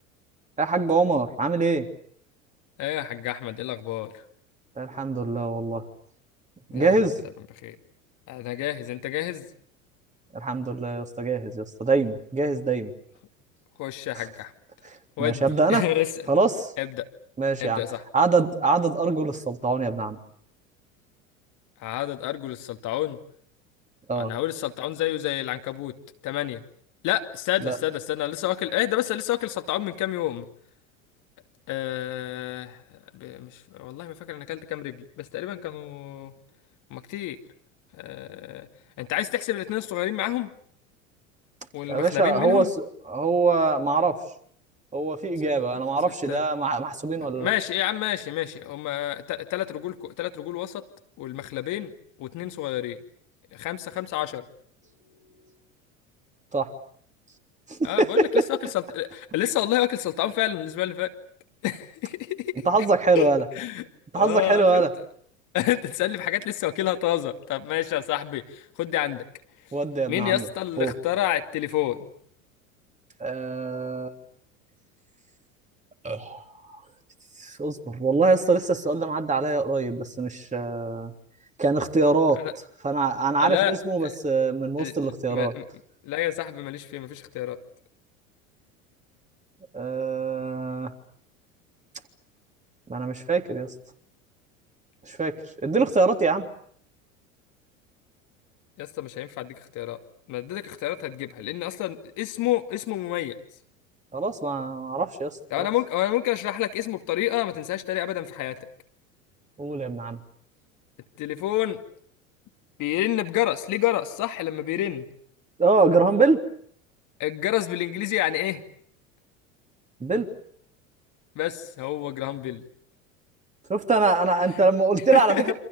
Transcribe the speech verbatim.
يا حاج عمر عامل ايه؟ ايه يا حاج احمد، ايه الاخبار؟ الحمد لله والله. يا رب جاهز؟ دايما بخير. انا جاهز، انت جاهز؟ الحمد لله يا اسطى، جاهز يا اسطى، دايما جاهز دايما. خش يا حاج احمد. ماشي، ودي ابدا انا. اسال. خلاص. ابدا. ماشي يا ابدا عم. صح. عدد عدد ارجل السلطعون يا ابن عم. عدد ارجل السلطعون. انا اه. هقول السلطعون زيه زي العنكبوت تمانية. لا استنى لا. استنى استنى، أنا لسه واكل ايه ده، بس أنا لسه واكل سلطعون من كام يوم. آه... ب- مش والله ما فاكر انا اكلت كام رجل، بس تقريبا كانوا هما كتير. آه... انت عايز تحسب الاتنين الصغيرين معاهم يا باشا، والمخلبين هو س... منهم؟ هو ما اعرفش. هو في اجابه انا ما اعرفش ستة. ده مع- محسوبين ولا لا. ماشي يا عم، ماشي ماشي، هما ثلاث رجول، ثلاث رجول وسط والمخلبين واتنين صغيرين. خمسة خمسة عشر. صح. اه بقول لك لسه واكل سلط... لسه والله واكل سلطعون فعلا الاسبوع اللي فات. انت حظك حلو يالا. انت حظك اه حلو يالا. شفت. انت تسألني في حاجات لسه واكلها طازة. طب ماشي يا صاحبي، خد دي عندك. ودي يا ابن مين يا عمي اسطى اللي هو. اخترع التليفون؟ آه... اصبر والله يا اسطى، لسه السؤال ده معدي عليا قريب بس مش آه، كان اختيارات، انا فانا انا عارف لا. اسمه بس آه، من وسط ما... الاختيارات. لا يا صاحبي، ماليش فيه، مفيش اختيارات. أه... ما انا مش فاكر يا اسطى. مش فاكر، اديني اختيارات يا عم. يا اسطى مش هينفع اديك اختيارات، ما اديتك اختيارات هتجيبها لان اصلا اسمه اسمه مميز. خلاص ما ما اعرفش يا اسطى، طب انا ممكن خلاص. انا ممكن اشرح لك اسمه بطريقه ما تنساش تاني ابدا في حياتك. قول يا ابن عم. التليفون بيرن بجرس، ليه جرس صح لما بيرن؟ اه، جراهام بيل. الجرس بالانجليزي يعني ايه؟ بيل. بس هو جرام بيل. شفت، انا انا انت لما قلت لي على فكره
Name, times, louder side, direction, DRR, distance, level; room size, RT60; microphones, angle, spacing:
voice 1, 0.6-1.9 4.8-5.8 6.7-7.1 10.3-12.9 15.2-15.8 16.3-16.7 17.4-17.8 18.1-20.2 24.1-24.3 27.6-27.8 41.9-44.2 44.9-47.5 56.5-56.7 57.7-58.5 62.7-63.4 64.1-64.9 69.7-70.5 70.8-70.9 73.2-74.1 76.0-76.4 77.4-81.1 81.6-82.4 82.8-85.5 89.7-90.9 92.9-93.7 95.1-95.3 95.6-96.5 104.1-105.3 105.6-105.7 109.6-110.2 115.6-116.4 120.0-120.3 123.7-125.5, right 3 dB, 15° right, 5 dB, 3.4 m, -23 dB
voice 2, 2.8-4.1 6.7-7.0 7.6-7.8 8.3-9.4 13.8-14.5 15.2-16.3 16.8-17.0 17.6-18.0 21.8-23.2 24.1-25.9 26.2-26.6 27.0-30.5 31.7-32.8 33.1-36.3 36.9-37.4 38.0-38.7 39.0-40.5 41.7-42.7 46.3-46.4 47.2-50.8 51.2-51.9 52.2-53.0 53.5-54.4 57.8-58.3 58.7-61.1 61.6-62.6 63.2-63.9 64.2-64.8 65.5-69.3 70.1-72.1 82.4-82.5 83.4-83.7 84.0-84.2 84.8-84.9 85.3-85.6 86.0-87.6 98.8-100.0 100.3-103.4 105.5-108.6 111.2-111.8 112.8-115.0 117.2-118.6 121.4-122.6 125.1-125.4, left 14 dB, 45° left, 6 dB, 2.4 m, -28 dB
28.5 x 26.5 x 6.9 m, 0.63 s
figure-of-eight pair, 75°, 42 cm